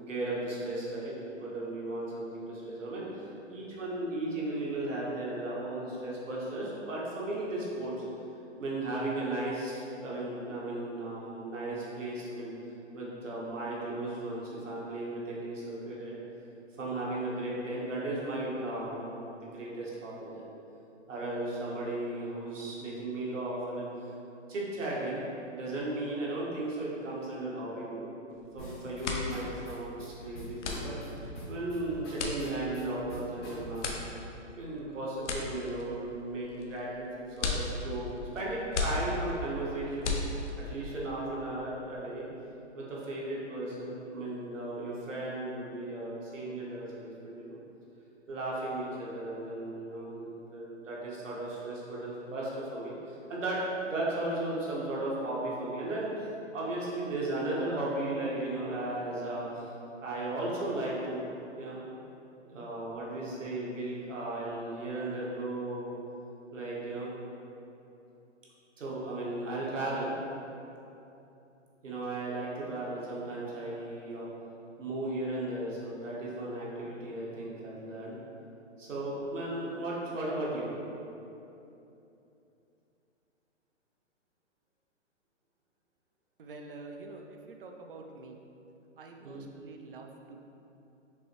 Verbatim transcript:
get up the stress, right? Whatever we want something to stress. I mean, each one, each individual have their uh, own stress busters. But for me, it is sports. I mean, having a nice, I mean, I mean, uh, nice place. I mean, with uh, my close ones. If I'm playing with any circuit, right? If I'm having a great time, that is my uh, the greatest hobby there. Or else somebody who's making me laugh. I mean, chit chatting doesn't mean, I don't think so. It comes under hobby. For, for you, it might sound crazy, but when sitting behind the talk and then uh, in gossiping, you know, making that sort of joke, spending time on conversation, at least an half an hour a day with a favorite person. I mean, uh, your friend would be uh, same gender as husband, you know, laughing each other, and then you know, then that is sort of stress buster buster for me, and that that's also some sort of hobby for me. And then obviously there's another hobby like you know as uh, I also like to you know uh, what we say will I'll here and there go like you know so I mean I'll travel. You know, I like to travel. Sometimes I uh, move here and there, so that is one activity I think I've learned. So, man, what what about you? Well, uh, you know, if you talk about me, I personally love to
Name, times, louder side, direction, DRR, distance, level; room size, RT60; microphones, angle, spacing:
voice 1, 0.0-7.9 8.6-12.5 12.9-16.1 16.8-20.4 21.1-24.1 24.5-28.1 28.5-33.9 34.5-40.1 40.6-42.3 42.7-47.6 48.3-59.6 60.0-61.3 61.5-61.8 62.5-65.9 66.5-67.1 68.8-70.1 71.8-74.3 74.8-78.2 78.8-80.7 89.2-89.4, right 2 dB, 90° right, -6 dB, 1.5 m, -35 dB
sound 1, 28.3-28.6 28.9-40.8, left 3 dB, 70° left, 0.7 m, -36 dB
sound 2, 28.6-34.1, right 1 dB, 20° left, 0.9 m, -45 dB
voice 2, 86.4-88.4 89.0-90.4, right 3 dB, 50° right, 3 dB, 0.5 m, -47 dB
6.0 x 2.7 x 3.0 m, 2.9 s
hypercardioid pair, 165°, 37 cm